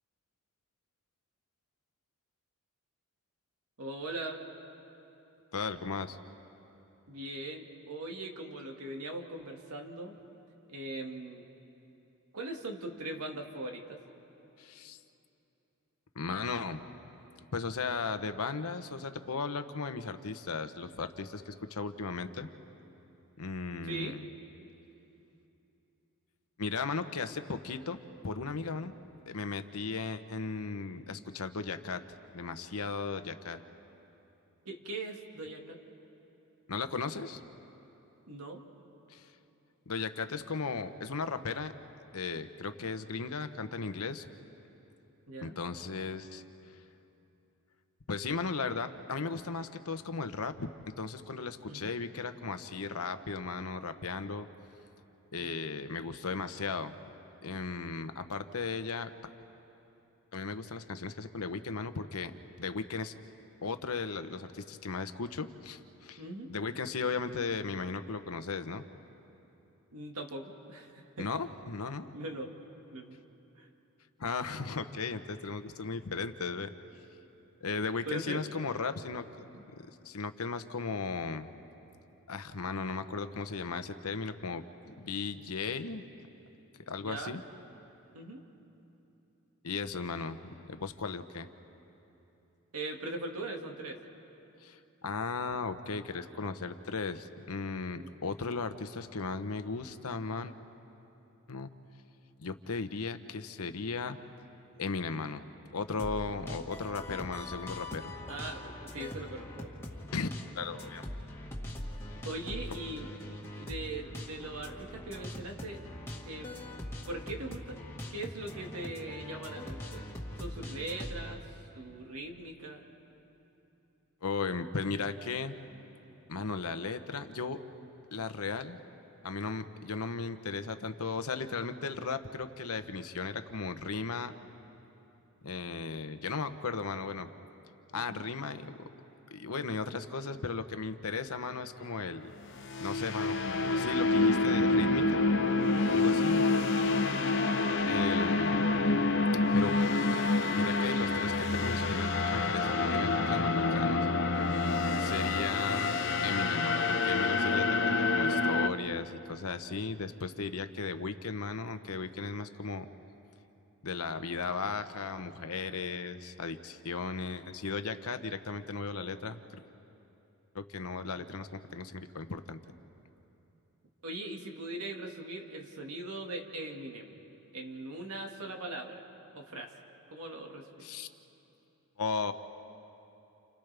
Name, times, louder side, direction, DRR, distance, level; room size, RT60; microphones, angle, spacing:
voice 1, 3.8-4.5 7.1-10.2 10.7-11.4 12.3-14.0 23.8-24.2 34.7-35.8 38.3-38.6 45.3-45.6 51.7-51.9 55.4-55.6 66.2-66.5 69.9-71.3 72.1-72.5 72.9-73.2 73.6-73.7 78.1-78.5 79.5-79.6 87.0-87.4 88.1-88.4 92.7-94.0 97.9-98.2 108.3-109.7 112.2-113.1 113.6-115.8 116.3-116.5 117.1-117.8 118.1-120.0 120.4-122.9 137.9-138.2 146.0-146.3 147.1-147.3 171.1-171.3 174.0-177.2 177.5-179.1 179.3-179.8 180.1-180.7, right 2 dB, 90° right, 2 dB, 1.9 m, -40 dB
voice 2, 5.5-6.2 14.6-15.0 16.1-16.8 17.5-22.5 23.4-24.2 26.6-28.0 28.2-28.9 29.3-32.0 32.3-33.6 36.7-37.4 39.1-39.3 39.9-41.7 42.1-44.3 45.4-46.4 48.1-50.7 51.0-54.5 55.3-57.0 57.4-59.1 60.3-63.1 63.6-66.2 66.5-68.8 71.2-72.1 74.2-76.7 77.6-79.5 79.8-81.5 82.3-84.6 85.0-86.0 86.9-87.4 89.6-90.4 90.7-91.5 94.6-100.5 101.5-101.7 102.4-104.2 104.8-105.4 105.7-108.1 110.1-110.3 110.5-111.0 124.2-125.6 126.3-127.6 128.1-128.8 129.2-134.4 135.4-137.3 137.9-138.7 139.3-142.3 142.8-145.2 145.6-146.6 147.9-148.7 149.5-149.7 150.1-150.2 150.5-154.1 155.0-156.0 156.2-162.9 163.8-169.4 170.5-172.6 180.8-181.1 182.0-182.3, left 4 dB, 85° left, 9 dB, 0.9 m, -36 dB
sound 1, 106.0-121.3, left 1 dB, 10° left, 1.7 m, -42 dB
sound 2, 142.4-158.7, left 3 dB, 55° left, 0.8 m, -27 dB
30.0 x 29.5 x 3.4 m, 3.0 s
head